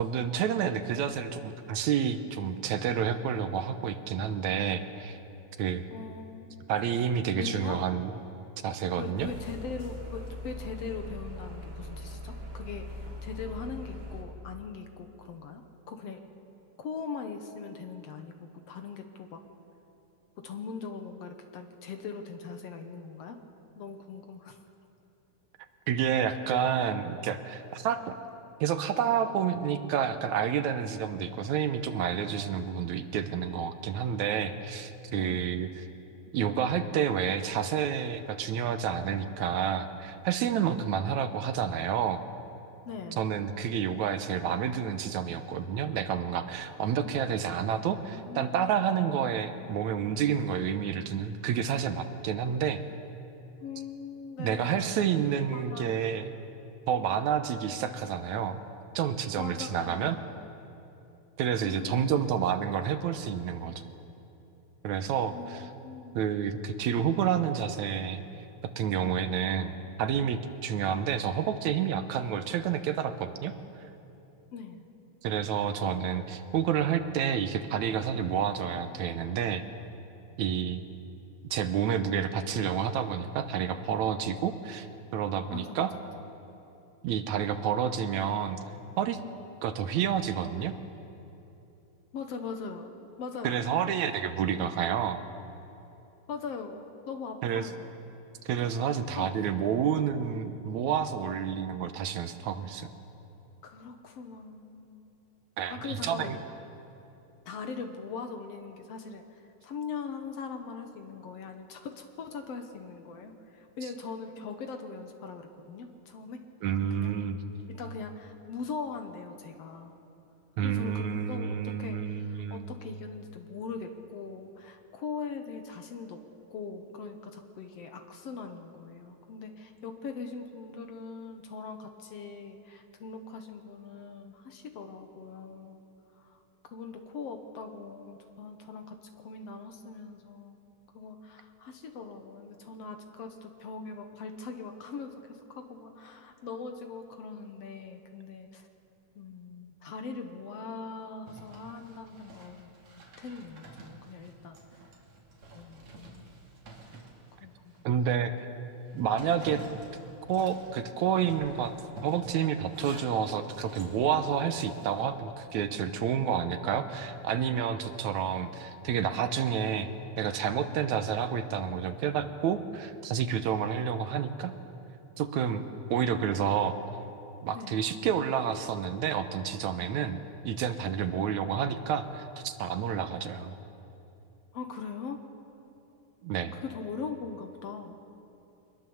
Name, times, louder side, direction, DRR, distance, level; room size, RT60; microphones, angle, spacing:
voice 1, 0.0-5.2 5.6-5.9 6.7-8.1 8.6-9.3 25.9-28.2 28.6-35.9 36.3-42.2 43.2-52.8 54.4-56.3 56.9-58.6 59.0-60.2 61.4-63.8 64.8-65.7 66.2-68.2 68.8-73.5 75.2-79.6 80.4-80.8 81.5-84.9 85.1-85.9 87.0-88.6 89.0-89.2 89.6-90.7 93.4-95.2 97.4-97.7 98.5-102.9 105.6-106.4 116.6-117.4 120.6-122.7 157.8-158.3 158.9-159.6 160.3-161.7 162.0-169.9 170.2-174.5 175.2-176.8 177.4-183.5 186.2-186.5, right 8 dB, 75° right, 9 dB, 2.3 m, -29 dB
voice 2, 5.9-6.8 7.3-7.8 9.0-15.6 15.9-16.2 16.8-19.4 20.4-23.4 23.8-24.6 35.1-35.6 42.9-43.2 47.5-48.9 53.6-55.0 55.5-56.1 59.4-60.3 61.6-62.2 65.3-66.3 74.5-74.9 85.5-86.1 92.1-92.9 93.2-93.6 96.3-97.9 98.9-99.4 99.7-99.8 103.6-105.1 105.7-106.5 107.5-116.5 117.0-117.1 117.7-120.0 120.6-126.2 126.5-135.8 136.2-140.6 140.9-148.7 149.2-152.8 153.2-154.6 155.5-156.4 157.3-157.7 177.5-177.8 181.3-181.5 184.5-185.2 186.5-188.0, left 5 dB, 60° left, 6 dB, 2.1 m, -41 dB
sound 1, 9.2-14.2, left 1 dB, 30° right, 2.9 m, -41 dB
Zipper (clothing), 151.2-157.9 158.3-158.4 158.8-165.0, right 3 dB, 50° right, 3.3 m, -48 dB
24.0 x 20.5 x 7.1 m, 2.8 s
omnidirectional pair, 3.4 m